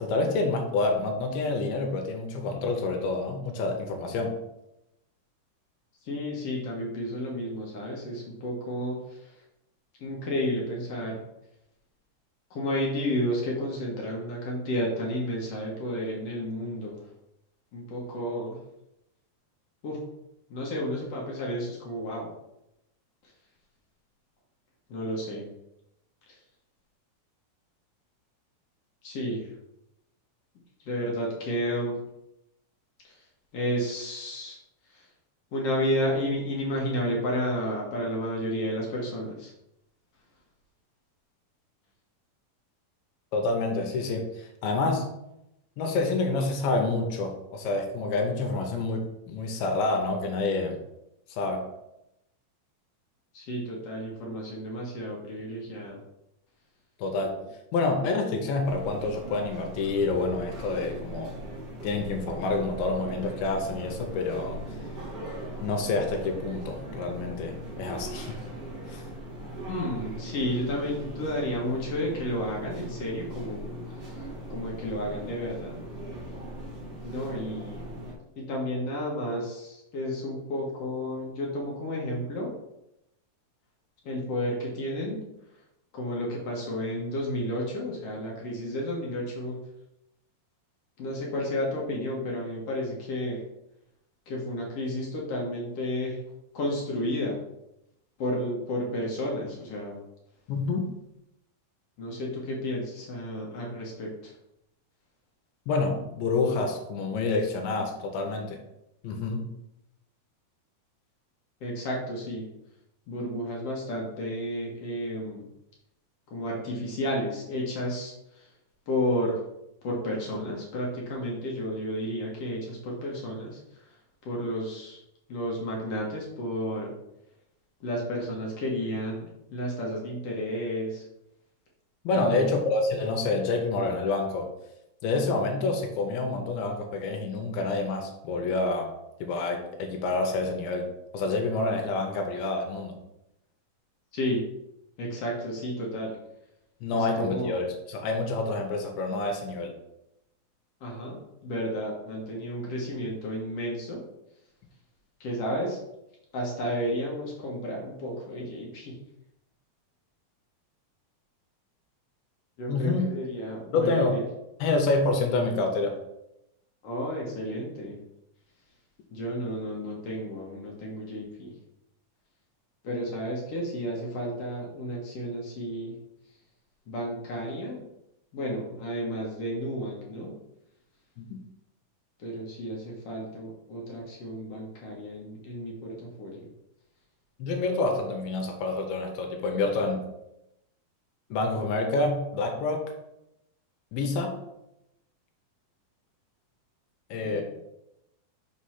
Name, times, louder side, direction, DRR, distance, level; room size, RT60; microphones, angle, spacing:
voice 1, 0.0-4.4 43.3-45.1 45.8-50.8 51.3-51.7 57.0-57.4 57.7-61.4 61.8-64.6 65.6-68.4 68.9-69.0 100.5-100.9 105.7-108.6 109.0-109.5 132.0-134.5 135.0-138.9 139.2-143.0 146.8-149.7 162.7-163.1 163.7-164.2 164.6-166.0 181.2-181.4 187.4-190.1 191.3-192.9 193.9-194.4 197.1-197.4, left 3 dB, 85° left, 3 dB, 2.6 m, -28 dB
voice 2, 6.0-9.3 10.0-11.2 12.5-17.0 17.7-18.6 19.8-20.0 20.5-22.3 24.9-25.5 26.3-26.4 29.0-29.5 30.8-32.0 33.0-33.2 33.5-34.6 34.9-35.1 35.5-39.5 53.3-56.0 69.7-73.6 74.0-75.8 77.0-77.9 78.4-82.5 84.0-85.3 85.9-89.6 91.0-93.4 94.3-96.2 96.5-97.4 98.2-100.0 102.0-104.3 111.6-112.5 113.1-115.5 116.3-118.5 118.9-119.4 119.8-123.9 124.2-125.0 125.3-126.9 127.8-131.0 132.1-132.5 144.1-144.4 145.0-146.2 146.9-147.5 150.8-154.0 155.2-155.8 156.3-158.9 162.6-164.2 166.8-168.0 169.1-171.5 172.8-175.9 176.9-177.8 178.3-180.3 182.2-186.5 197.2-197.4, equal, 65° left, -2 dB, 1.5 m, -32 dB
sound 1, 58.6-78.1, right 1 dB, 45° right, 1.4 m, -39 dB
6.1 x 3.2 x 5.6 m, 0.86 s
omnidirectional pair, 4.3 m